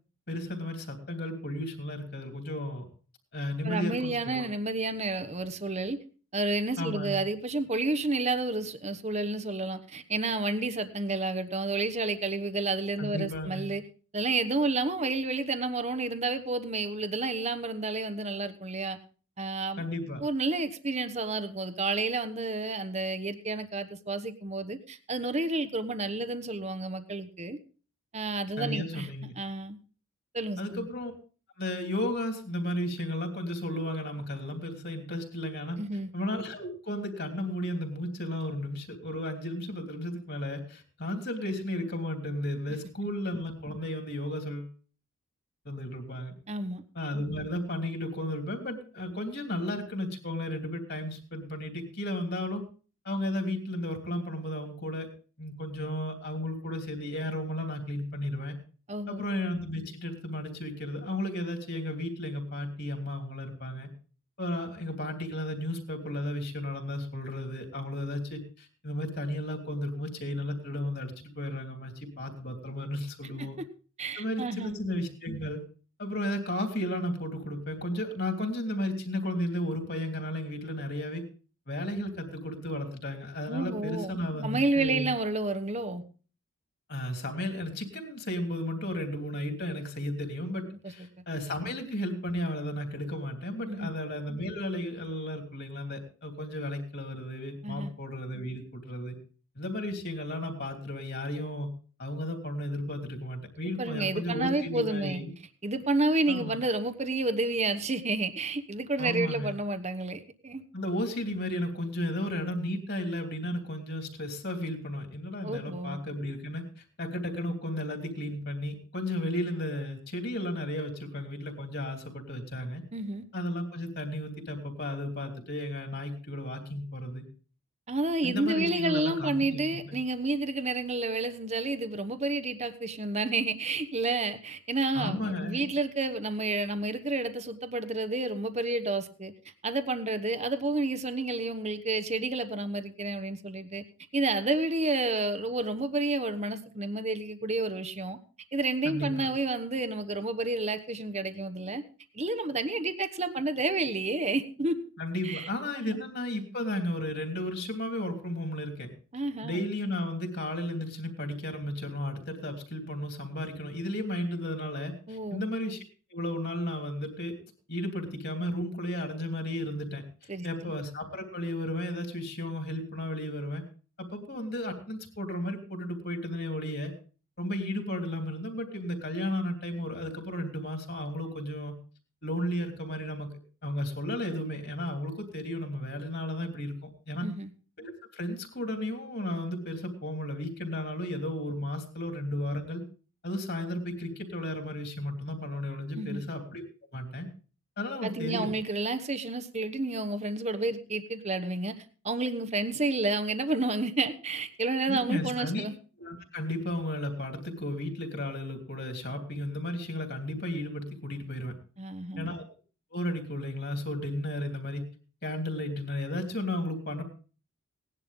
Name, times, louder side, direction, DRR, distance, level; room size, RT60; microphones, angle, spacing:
voice 1, 0.3-2.8 3.3-4.4 6.8-7.2 13.0-13.7 19.8-20.2 28.6-29.3 30.6-31.1 31.6-35.8 36.1-44.7 45.6-46.3 46.9-52.6 53.0-55.1 55.4-58.6 59.1-63.9 64.4-73.6 74.1-75.6 76.0-81.2 81.7-85.1 86.9-99.2 99.5-101.7 102.0-105.3 106.3-106.6 109.0-109.5 110.7-122.8 123.3-127.2 128.2-129.9 134.9-135.7 148.8-149.3 155.0-158.9 159.4-165.8 166.1-167.3 167.7-170.0 170.4-173.6 174.0-176.9 177.4-181.7 182.2-183.3 183.6-187.3 187.8-192.8 193.2-196.6 196.9-197.3 197.8-198.5 204.9-205.7 206.0-211.5 212.2-212.4 212.9-214.8 215.2-217.0, left 1 dB, 50° left, 4 dB, 3.2 m, -34 dB
voice 2, 3.6-6.0 6.3-13.8 14.1-19.0 19.4-19.8 20.2-27.6 28.1-29.1 29.4-29.8 30.3-30.9 35.8-36.1 46.5-46.8 58.9-59.2 73.6-73.7 74.0-74.8 83.5-84.1 84.4-86.0 93.6-93.9 97.6-97.9 103.8-105.2 105.6-110.6 115.4-116.0 122.9-123.2 127.9-139.3 139.6-143.8 144.1-148.2 148.5-151.8 152.1-154.8 155.2-155.5 155.8-156.0 159.1-159.7 165.1-165.5 170.3-170.7 187.2-187.5 195.9-196.2 198.0-201.7 202.0-205.7 211.8-212.4, right 2 dB, 30° right, 11 dB, 1.0 m, -30 dB
18.0 x 11.0 x 3.7 m, 0.38 s
head